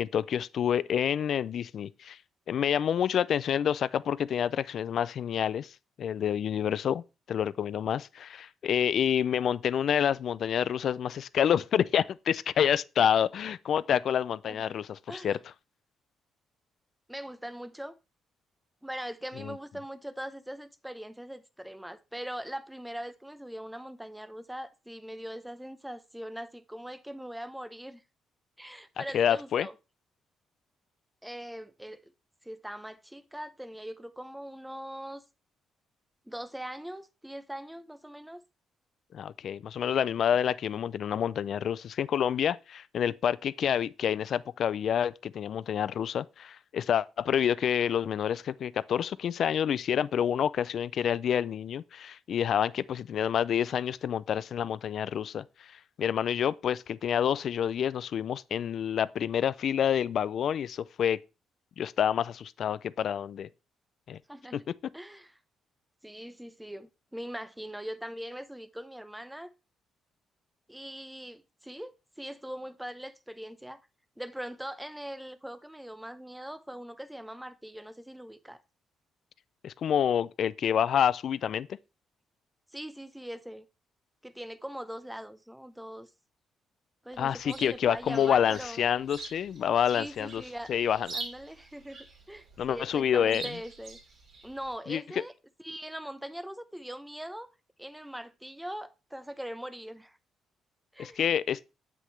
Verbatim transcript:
En Tokio estuve en eh, Disney. Eh, Me llamó mucho la atención el de Osaka porque tenía atracciones más geniales. El de Universal, te lo recomiendo más. Eh, y me monté en una de las montañas rusas más escalofriantes que haya estado. ¿Cómo te va con las montañas rusas, por cierto? Me gustan mucho. Bueno, es que a mí me gustan mucho todas estas experiencias extremas, pero la primera vez que me subí a una montaña rusa sí me dio esa sensación así como de que me voy a morir, ¿A pero qué sí me edad fue? gustó. Eh, eh, si estaba más chica, tenía yo creo como unos doce años, diez años más o menos. Ah, ok, más o menos la misma edad en la que yo me monté en una montaña rusa. Es que en Colombia, en el parque que, habi- que hay en esa época había, que tenía montaña rusa, estaba prohibido que los menores que, que catorce o quince años lo hicieran, pero hubo una ocasión en que era el Día del Niño y dejaban que pues si tenías más de diez años te montaras en la montaña rusa. Mi hermano y yo, pues que él tenía doce, yo diez, nos subimos en la primera fila del vagón y eso fue, yo estaba más asustado que para dónde. eh. Sí, sí, sí, me imagino. Yo también me subí con mi hermana y sí, sí, estuvo muy padre la experiencia. De pronto, en el juego que me dio más miedo fue uno que se llama Martillo, no sé si lo ubicas. Es como el que baja súbitamente. Sí, sí, sí, ese, que tiene como dos lados, ¿no? Dos, pues no Ah, sé sí, cómo se que, le que va pueda como llamar, pero balanceándose, va sí, sí, sí, á- balanceándose y bajando. ándale. No me Sí, he subido, ¿eh? exactamente ese. No, Yo ese, que- si en la montaña rusa te dio miedo, en el martillo te vas a querer morir. Es que es,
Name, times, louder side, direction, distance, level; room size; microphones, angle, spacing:
voice 1, 0.0-2.2 2.5-7.0 7.3-15.4 19.4-19.5 29.0-29.7 39.1-61.2 61.8-63.5 64.1-64.2 64.5-64.6 79.6-81.8 87.2-90.4 90.7-91.2 92.6-93.5 94.9-95.0 101.0-101.6, left 9 dB, 65° left, 0.3 m, -28 dB
voice 2, 15.1-15.4 17.1-17.9 18.8-28.0 28.6-29.7 31.2-32.1 32.4-35.2 36.3-38.4 64.3-64.6 64.9-65.4 66.0-69.5 70.7-73.8 74.2-78.6 82.7-83.7 84.2-86.1 87.0-88.8 89.9-90.7 91.1-92.0 92.3-94.0 94.4-95.3 95.6-97.5 97.8-100.2 100.9-101.2, equal, 5° right, 0.6 m, -41 dB
Chirp tweet, 87.1-94.7, right 3 dB, 55° right, 2.6 m, -45 dB
7.7 x 6.1 x 3.2 m
cardioid pair, 90°, 0 cm